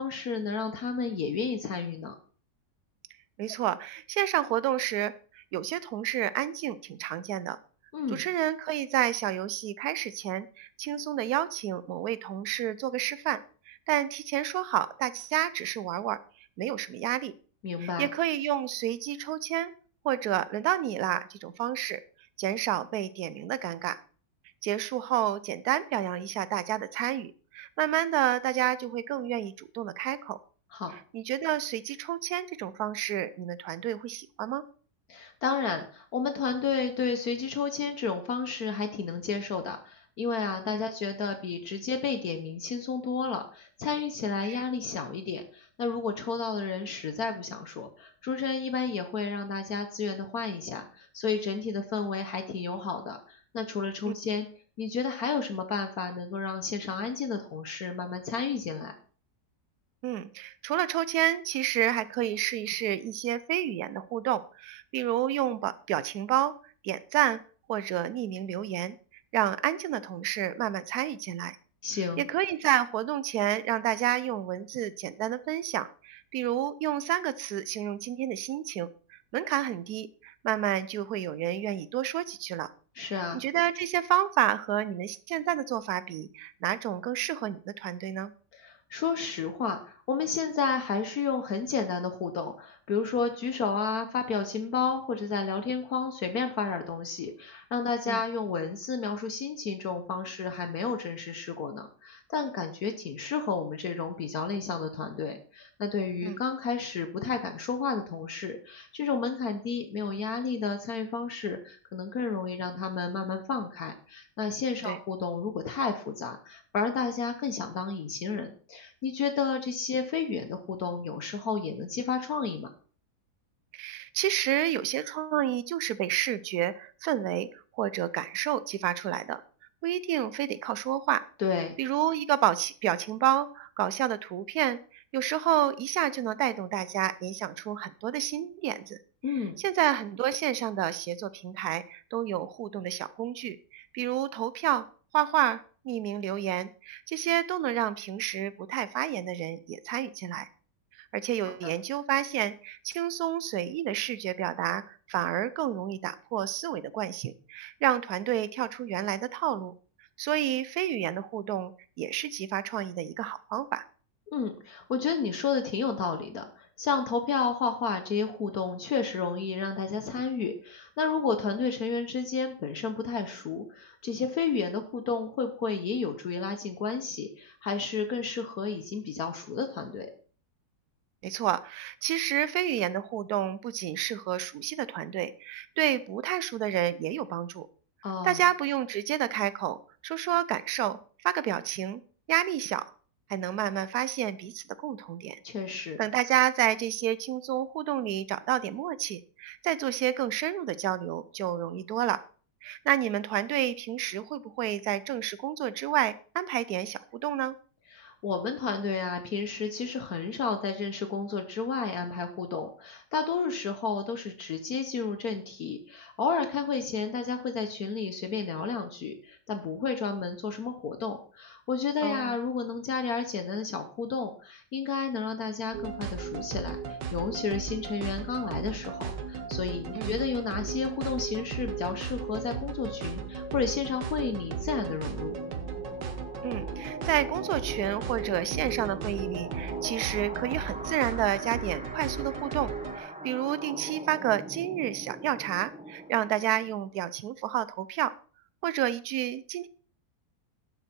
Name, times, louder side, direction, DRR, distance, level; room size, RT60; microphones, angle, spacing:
voice 1, 0.0-2.1 7.9-8.2 17.6-18.1 30.7-31.0 35.1-54.5 54.8-58.9 71.8-72.3 83.0-83.4 88.6-122.7 131.4-131.7 139.2-139.6 151.6-151.7 164.3-180.1 188.0-188.4 195.4-196.0 207.9-235.4, left 5 dB, 60° left, 8 dB, 1.4 m, -31 dB
voice 2, 3.4-7.6 8.1-13.4 13.7-16.2 16.6-17.3 17.8-19.7 20.0-22.0 22.4-24.0 24.6-30.4 31.1-34.6 40.7-40.8 44.4-44.6 54.1-54.2 60.0-66.5 66.8-67.4 67.7-69.0 69.3-71.6 72.2-82.7 83.3-88.3 98.1-98.2 106.2-106.4 114.8-115.0 123.7-129.4 129.8-131.3 131.8-139.0 139.4-144.9 145.1-150.5 151.1-159.7 160.2-163.8 181.2-187.7 188.2-189.8 190.0-191.0 191.2-192.0 192.3-192.9 193.3-195.4 195.8-202.2 202.6-207.5 222.0-222.3 229.9-230.2 236.4-248.1 248.6-249.7, right 13 dB, 70° right, 16 dB, 1.1 m, -30 dB
sound 1, 225.7-243.0, right 6 dB, 90° right, 1.8 m, -36 dB
sound 2, 234.5-246.9, right 1 dB, 10° right, 0.3 m, -42 dB
12.0 x 8.1 x 4.3 m, 0.41 s
omnidirectional pair, 1.9 m